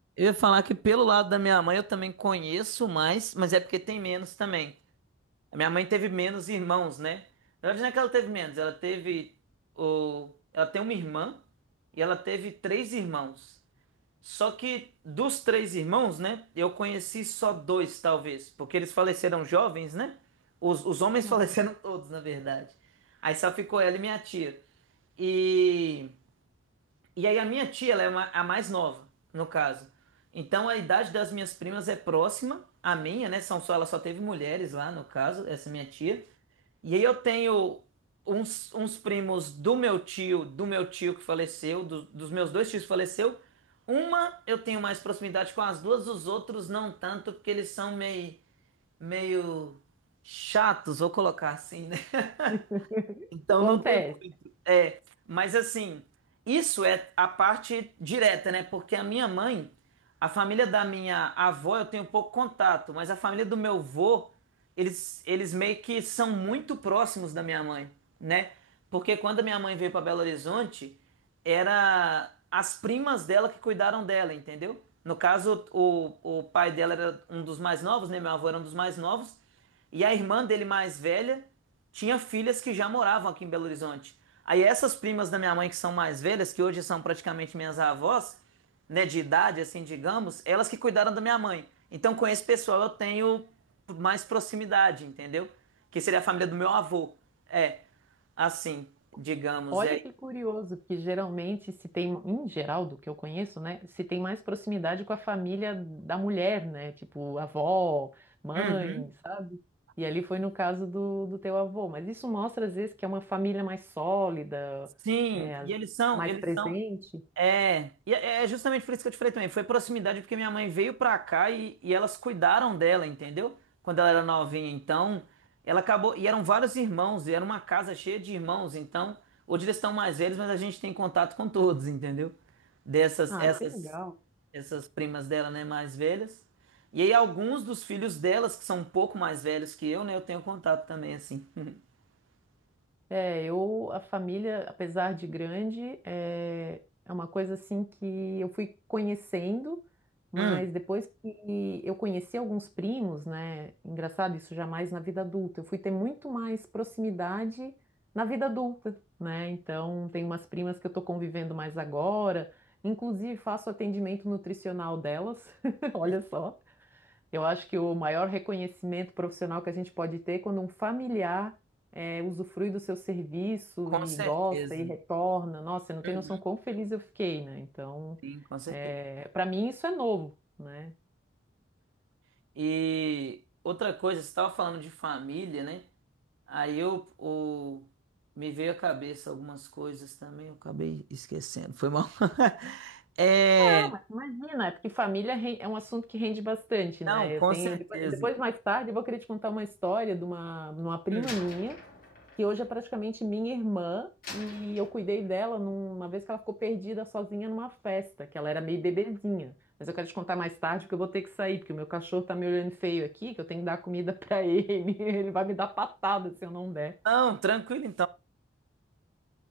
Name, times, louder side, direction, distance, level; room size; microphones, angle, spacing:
voice 1, 0.2-4.7 5.5-7.2 7.6-9.3 9.8-11.4 12.0-13.4 14.3-20.2 20.6-22.7 23.2-24.6 25.2-26.1 27.2-29.0 29.3-29.9 30.3-36.3 36.8-37.8 38.3-43.4 43.9-48.3 49.0-49.8 50.3-52.6 53.5-54.0 54.7-55.0 55.3-56.0 56.5-59.7 60.2-64.3 64.8-67.9 68.2-68.5 68.9-70.9 71.5-79.3 79.9-81.4 82.0-84.1 84.5-88.3 88.9-91.7 91.9-93.5 93.9-95.5 95.9-97.1 97.5-97.8 98.4-98.9 99.2-100.0 108.5-109.0 115.1-116.7 117.4-123.6 123.9-125.2 125.7-129.2 129.5-132.3 132.9-133.7 134.5-136.3 136.9-141.8 150.4-150.6 173.9-174.9 176.0-176.4 178.2-178.7 182.6-183.4 183.6-185.8 186.5-187.8 188.4-193.9 197.1-198.3 201.1-201.3 217.0-218.1, right 7 dB, 90° right, 0.4 m, -28 dB
voice 2, 52.5-53.3 53.6-54.1 99.7-108.1 108.4-109.6 110.0-114.9 115.3-115.7 116.1-117.2 133.3-134.1 143.1-146.8 147.1-149.8 150.3-157.7 158.1-162.5 162.8-166.5 167.3-171.5 172.0-178.2 178.7-180.3 180.6-180.9 193.6-201.8 202.4-209.5 209.8-216.9, right 1 dB, 10° right, 0.7 m, -32 dB
Slam, 201.2-203.7 204.2-205.5, left 3 dB, 50° left, 1.9 m, -45 dB
10.5 x 7.2 x 2.7 m
head